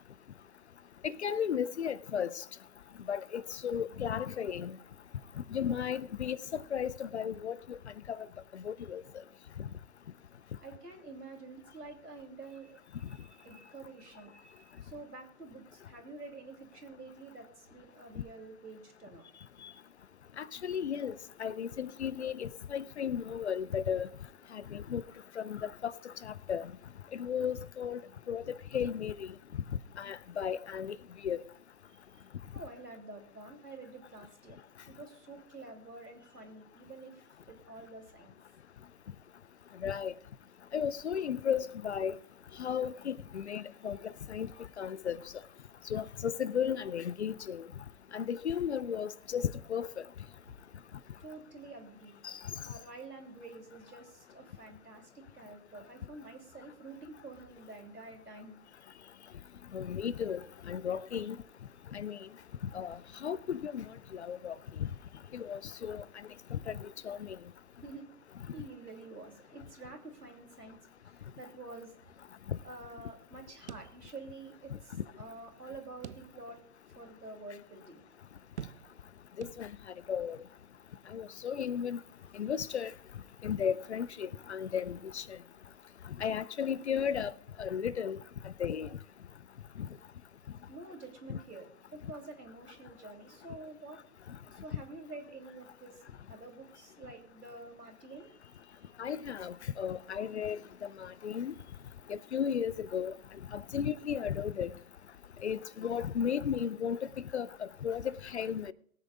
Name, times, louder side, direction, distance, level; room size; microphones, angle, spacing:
voice 1, 1.0-2.4 3.1-4.8 5.5-7.8 8.1-8.2 8.5-9.0 9.6-9.7 19.6-19.7 20.4-21.1 21.4-24.1 24.5-25.0 25.4-26.7 27.1-28.0 28.3-29.3 30.0-31.0 31.2-31.4 39.8-40.1 40.7-42.1 42.6-44.5 44.8-45.2 45.9-47.7 48.1-50.0 52.2-52.4 59.7-60.4 60.7-61.4 61.9-62.3 62.7-64.9 65.3-66.0 66.5-67.4 72.5-72.6 79.4-79.7 80.1-80.4 81.1-82.0 82.3-82.9 83.4-85.4 86.2-87.3 87.6-88.2 88.4-88.9 89.8-89.9 91.3-91.4 99.0-101.5 102.1-103.1 103.5-104.7 105.4-108.7, left 8 dB, 50° left, 0.5 m, -35 dB
voice 2, 10.6-12.8 13.1-19.2 32.5-34.6 34.9-38.3 51.2-52.2 52.6-58.6 67.8-68.1 68.5-71.9 72.6-76.6 76.9-78.0 90.7-94.0 94.5-96.0 96.3-99.0, right 3 dB, 90° right, 3.1 m, -48 dB
sound 1, 73.7-74.5 74.9-75.0 76.0-76.7 77.2-77.3 78.6-79.1 79.4-80.1, right 9 dB, 50° right, 0.5 m, -46 dB
22.0 x 9.3 x 2.3 m
figure-of-eight pair, 130°, 46 cm